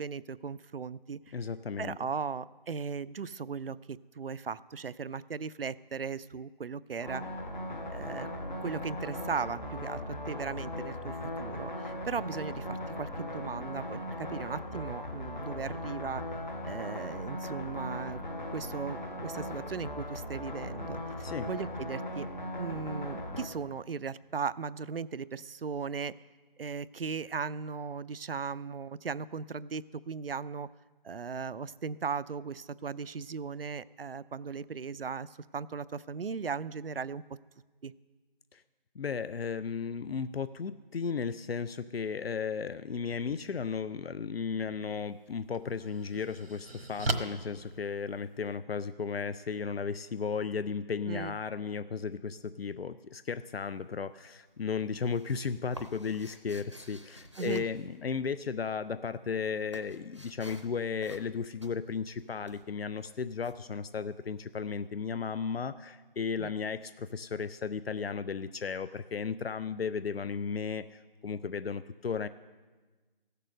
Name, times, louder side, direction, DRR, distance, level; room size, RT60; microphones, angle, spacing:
voice 1, 0.0-1.3 1.8-7.2 7.9-8.3 8.6-10.0 10.3-16.2 16.6-18.2 18.5-22.3 22.6-26.2 26.6-30.7 31.0-37.4 37.8-37.9 51.1-51.4 57.4-57.7 66.4-66.5, right 5 dB, 75° right, 18 dB, 0.4 m, -37 dB
voice 2, 1.3-2.0 21.2-21.5 38.5-38.6 39.0-72.3, left 5 dB, 85° left, 13 dB, 0.5 m, -35 dB
sound 1, 7.0-23.5, left 1 dB, 50° left, 1.4 m, -38 dB
sound 2, 44.8-45.0 45.5-48.6, right 2 dB, 90° right, 1.2 m, -37 dB
sound 3, 53.8-54.3 54.6-58.7 58.9-64.5, equal, 30° right, 0.6 m, -52 dB
15.0 x 6.7 x 6.5 m, 1.3 s
figure-of-eight pair, 170°, 29 cm